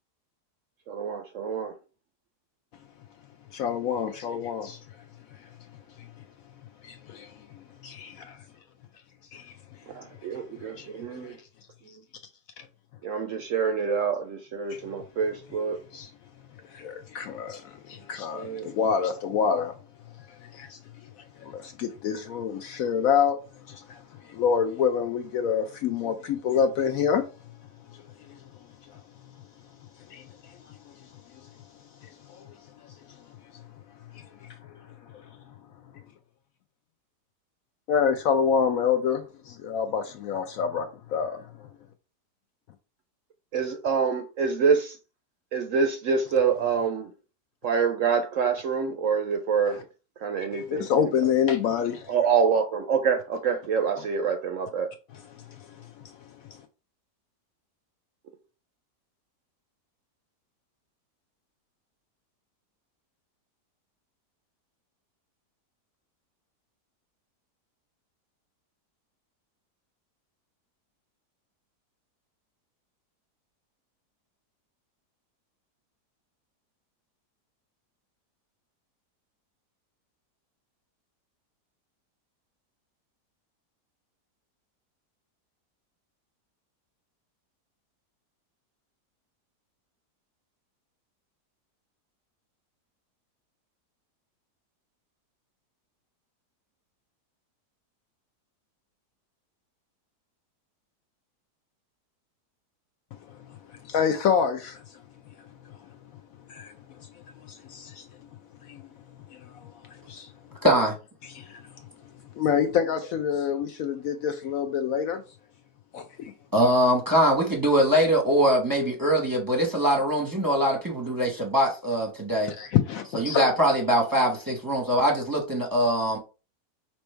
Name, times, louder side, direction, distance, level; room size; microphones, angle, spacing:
voice 1, 0.9-1.7 9.9-11.4 13.0-15.8 18.3-18.7 43.5-45.0 45.5-47.1 47.6-49.8 50.2-50.9 52.1-54.9, right 6 dB, 70° right, 0.8 m, -26 dB
voice 2, 3.5-4.8 6.8-7.4 7.8-8.4 9.3-9.5 10.3-10.4 10.8-10.9 11.2-11.4 14.7-14.8 15.9-16.1 16.7-19.7 20.4-21.1 21.4-23.4 23.7-27.2 27.9-28.4 28.9-29.0 30.1-30.8 31.4-31.5 32.0-32.6 32.8-33.2 33.5-33.6 34.1-34.5 35.1-35.2 37.9-41.7 49.7-49.8 50.4-52.1 54.0-54.1 55.1-56.0 56.5-56.6 103.1-105.0 106.5-108.1 108.6-108.8 109.3-110.3 111.3-111.7 112.3-115.2 115.9-116.3 122.6-123.4, left 7 dB, 70° left, 0.8 m, -28 dB
voice 3, 110.6-111.0 116.5-122.5 123.1-126.2, equal, 15° right, 0.7 m, -22 dB
5.3 x 3.0 x 3.3 m
omnidirectional pair, 1.8 m